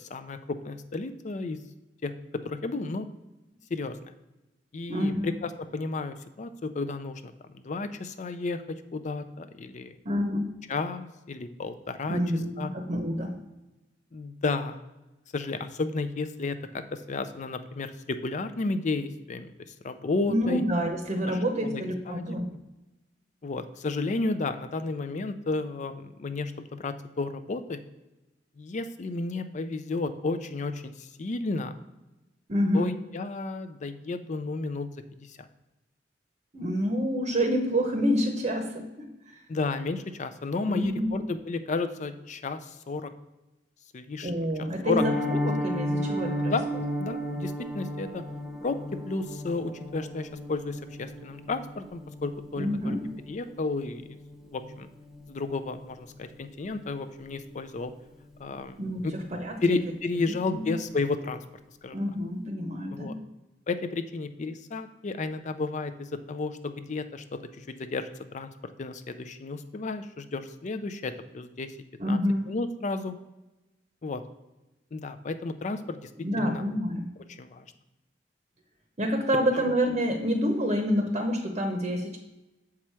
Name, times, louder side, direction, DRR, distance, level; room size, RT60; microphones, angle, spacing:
voice 1, 0.0-1.6 2.0-2.1 2.4-3.1 3.7-4.1 4.7-7.2 7.5-8.6 8.9-9.9 10.7-12.2 12.6-12.7 14.1-14.8 15.3-19.5 19.8-20.6 21.3-22.4 23.4-27.8 28.6-31.7 32.7-35.5 39.5-43.1 43.9-44.3 44.8-45.0 46.4-46.7 47.0-48.2 48.6-48.8 49.1-52.9 53.3-54.2 54.5-54.9 55.3-57.9 58.4-58.8 59.0-59.1 59.6-61.4 61.8-62.0 62.9-63.1 63.7-71.7 72.0-72.2 72.5-73.1 74.0-74.2 74.9-76.1 76.4-76.6 77.3-77.6 79.5-79.6, left 3 dB, 45° left, 10 dB, 0.5 m, -32 dB
voice 2, 4.9-5.3 10.0-10.5 12.1-13.3 20.3-22.5 32.5-32.9 36.5-39.4 40.7-41.2 44.2-46.5 52.5-53.1 58.8-59.6 60.5-60.7 61.9-63.3 72.0-72.5 76.2-77.1 79.0-82.2, equal, 40° right, 3 dB, 0.8 m, -28 dB
Piano, 45.0-55.9 56.1-56.4 56.7-56.8 57.2-57.4 57.7-57.8, left 1 dB, ahead, 0.6 m, -34 dB
7.3 x 4.8 x 4.4 m, 1.0 s
head